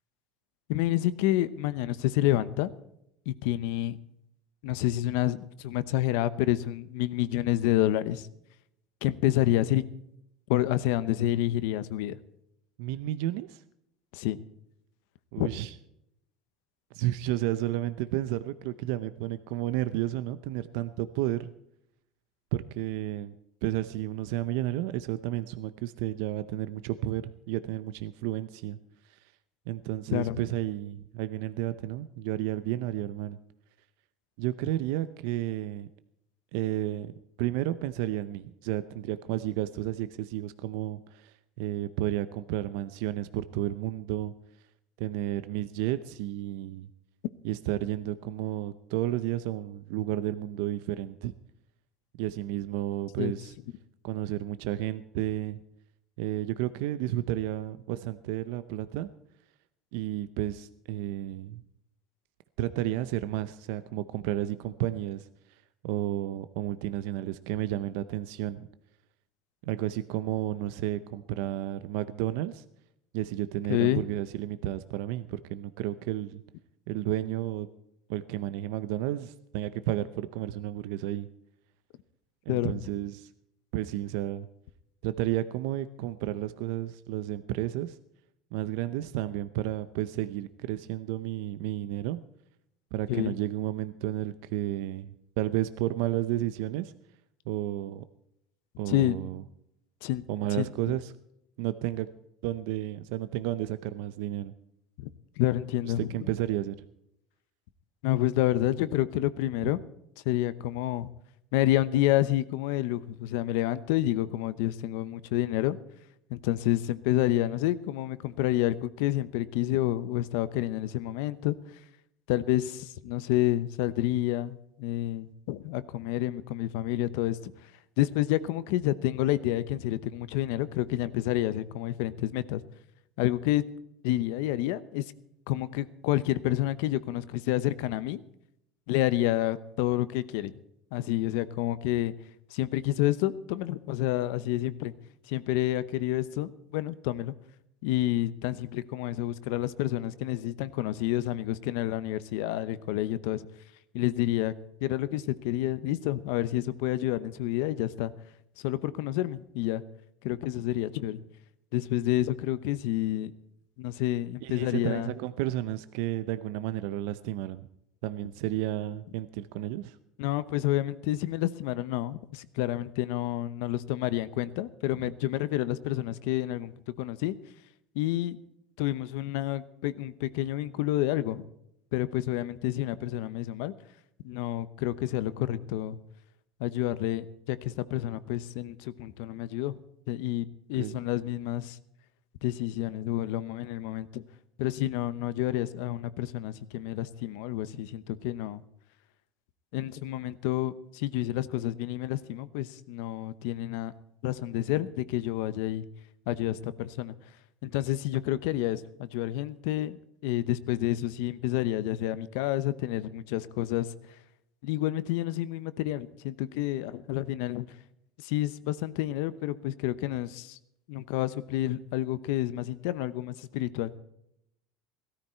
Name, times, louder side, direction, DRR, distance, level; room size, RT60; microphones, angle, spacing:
voice 1, 0.7-2.7 3.3-4.0 4.6-8.3 9.0-9.8 10.5-12.2 14.1-14.4 15.4-15.5 30.1-30.4 53.2-53.3 73.7-74.0 82.5-82.7 93.1-93.3 98.9-99.2 100.0-100.2 100.6-101.0 105.0-105.1 105.4-106.0 108.0-109.8 110.2-111.1 111.5-115.8 116.3-121.5 122.3-127.5 128.0-132.6 133.2-133.7 134.0-135.1 135.5-138.2 138.9-140.5 140.9-142.1 142.5-144.9 145.3-147.3 147.8-153.4 153.9-154.5 154.8-158.1 158.6-159.8 160.2-161.2 161.7-163.3 163.8-165.1 170.2-176.7 177.0-177.4 177.9-178.4 178.8-181.4 181.9-183.7 184.2-186.0 186.6-189.7 190.1-191.8 192.4-194.2 194.6-198.6 199.7-203.9 204.2-205.9 206.3-207.1 207.6-210.0 210.2-213.9 214.6-217.7 218.2-220.6 220.9-223.9, left 14 dB, 80° left, 16 dB, 0.8 m, -29 dB
voice 2, 12.8-13.6 15.3-15.7 16.9-21.5 22.5-23.3 23.6-28.8 29.1-29.2 29.7-33.4 34.4-35.9 36.5-37.1 37.4-44.3 45.0-46.9 47.4-51.3 52.2-53.5 54.0-55.6 56.2-59.1 59.9-61.6 62.6-65.3 65.8-68.7 69.6-72.6 73.1-76.4 76.9-77.7 78.1-81.3 82.5-83.3 83.7-84.5 85.0-88.0 88.5-92.2 92.9-96.9 97.5-98.0 98.8-99.4 100.3-101.1 101.6-102.1 102.4-104.5 105.8-106.8 109.6-109.7 164.4-167.7 168.0-170.0 190.8-191.0, right 14 dB, 80° right, 13 dB, 0.6 m, -32 dB
17.5 x 13.0 x 4.4 m, 0.77 s
cardioid pair, 155°, 0 cm